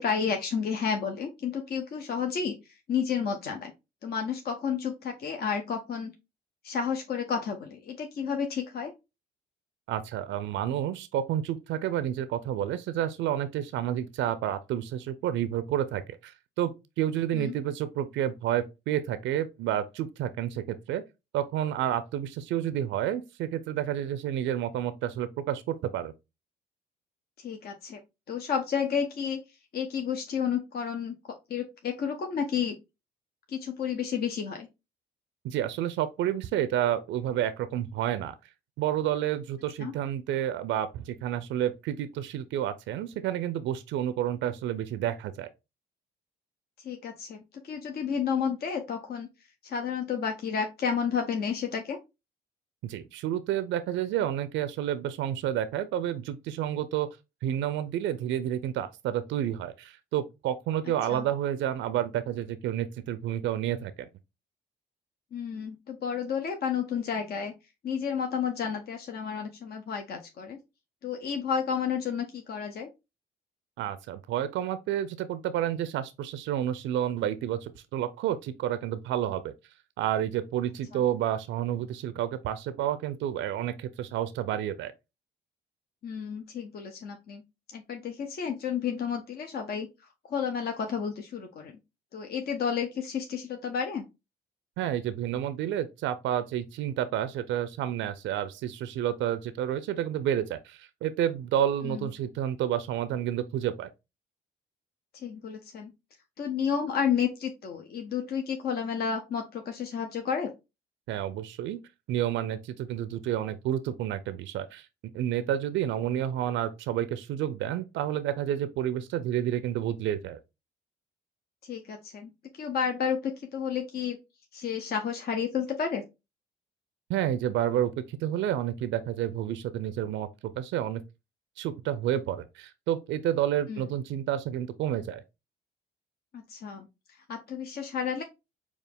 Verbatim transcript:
প্রায়ই একসঙ্গে হ্যাঁ বলে। কিন্তু কেউ, কেউ সহজেই নিজের মত জানায়। তো মানুষ কখন চুপ থাকে আর কখন সাহস করে কথা বলে, এটা কিভাবে ঠিক হয়? আচ্ছা, আ মানুষ কখন চুপ থাকে বা নিজের কথা বলে সেটা আসলে অনেকটাই সামাজিক চাপ আর আত্মবিশ্বাসের উপর নির্ভর করে থাকে। তো কেউ যদি হুম। নেতিবাচক প্রক্রিয়ায় ভয় পেয়ে থাকে বা চুপ থাকেন সেক্ষেত্রে, তখন আর আত্মবিশ্বাসীও যদি হয়, সেক্ষেত্রে দেখা যায় যে সে নিজের মতামতটা আসলে প্রকাশ করতে পারে। ঠিক আছে। তো সব জায়গায় কি একই গোষ্ঠী অনুকরণ ক এর একরকম নাকি কিছু পরিবেশে বেশি হয়? জি, আসলে সব পরিবেশে এটা ওইভাবে একরকম হয় না। বড় দলে দ্রুত আচ্ছা। সিদ্ধান্তে বা যেখানে আসলে কৃতিত্বশীল কেউ আছেন, সেখানে কিন্তু গোষ্ঠী অনুকরণটা আসলে বেশি দেখা যায়। ঠিক আছে। তো কেউ যদি ভিন্ন মত দেয় তখন সাধারণত বাকিরা কেমন ভাবে নেয় সেটাকে? জি, শুরুতে দেখা যায় যে অনেকে আসলে বে সংশয় দেখায়। তবে যুক্তিসঙ্গত ভিন্নমত দিলে ধীরে, ধীরে কিন্তু আস্থাটা তৈরি হয়। তো কখনো কেউ আচ্ছা। আলাদা হয়ে যান, আবার দেখা যায় যে কেউ নেতৃত্বের ভূমিকাও নিয়ে থাকেন। হুম, তো বড় দলে বা নতুন জায়গায় নিজের মতামত জানাতে আসলে আমার অনেক সময় ভয় কাজ করে। তো এই ভয় কমানোর জন্য কি করা যায়? আচ্ছা, ভয় কমাতে যেটা করতে পারেন যে শ্বাস-প্রশ্বাসের অনুশীলন বা ইতিবাচক ছোট লক্ষ্য ঠিক করা কিন্তু ভালো হবে। আর এই যে পরিচিত আচ্ছা। বা সহানুভূতিশীল কাউকে পাশে পাওয়া কিন্তু অ্যা অনেক ক্ষেত্রে সাহসটা বাড়িয়ে দেয়। হুম, ঠিক বলেছেন আপনি। একবার দেখেছি একজন ভিন্ন মত দিলে সবাই খোলামেলা কথা বলতে শুরু করেন। তো এতে দলের কি সৃষ্টিশীলতা বাড়ে? হ্যাঁ, এই যে ভিন্নমত দিলে চাপা যেই চিন্তাটা সেটা সামনে আসে। আর সৃষ্টিশীলতা যেটা রয়েছে এটা কিন্তু বেড়ে যায়। এতে দল হুম, নতুন সিদ্ধান্ত বা সমাধান কিন্তু খুঁজে পায়। ঠিক বলেছেন। তো নিয়ম আর নেতৃত্ব এই দুটোই কি খোলামেলা মত প্রকাশে সাহায্য করে? হ্যাঁ, অবশ্যই নিয়ম আর নেতৃত্ব কিন্তু দুটোই অনেক গুরুত্বপূর্ণ একটা বিষয়। ন নেতা যদি নমনীয় হন আর সবাইকে সুযোগ দেন, তাহলে দেখা যায় যে পরিবেশটা ধীরে, ধীরে কিন্তু বদলে যায়। ঠিক আছে। তো কেউ বারবার উপেক্ষিত হলে কি সে সাহস হারিয়ে ফেলতে পারে? হ্যাঁ, এই যে বারবার উপেক্ষিত হলে অনেকেই দেখা যায় ভবিষ্যতে নিজের মত প্রকাশে অনেক চুপটা হয়ে পড়েন। তো এতে দলের হুম, নতুন চিন্তা আসা কিন্তু কমে যায়। আচ্ছা। আত্মবিশ্বাস হারালে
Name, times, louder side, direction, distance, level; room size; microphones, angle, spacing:
voice 1, 0.0-2.6 2.9-3.7 4.0-6.1 6.6-8.9 17.3-17.5 27.4-28.0 28.3-29.4 29.7-31.2 31.5-32.8 33.5-34.7 39.8-39.9 46.8-49.3 49.6-52.0 61.1-61.3 65.3-67.5 67.8-70.6 71.0-72.9 80.9-81.0 86.0-87.4 87.7-89.9 90.3-91.8 92.1-94.0 101.8-102.1 105.2-105.9 106.4-110.5 121.7-124.2 124.5-126.0 133.7-133.8 136.3-136.9 137.3-138.2, left 7 dB, 50° left, 0.8 m, -31 dB
voice 2, 9.9-16.7 17.0-21.0 21.3-26.1 35.4-38.3 38.8-45.5 52.8-57.1 57.4-64.1 73.8-79.5 80.0-84.9 94.8-103.9 111.1-111.8 112.1-114.9 115.1-120.4 127.1-131.0 131.6-135.2, right 11 dB, 70° right, 0.5 m, -30 dB
4.4 x 2.4 x 3.5 m
supercardioid pair, 65°, 20 cm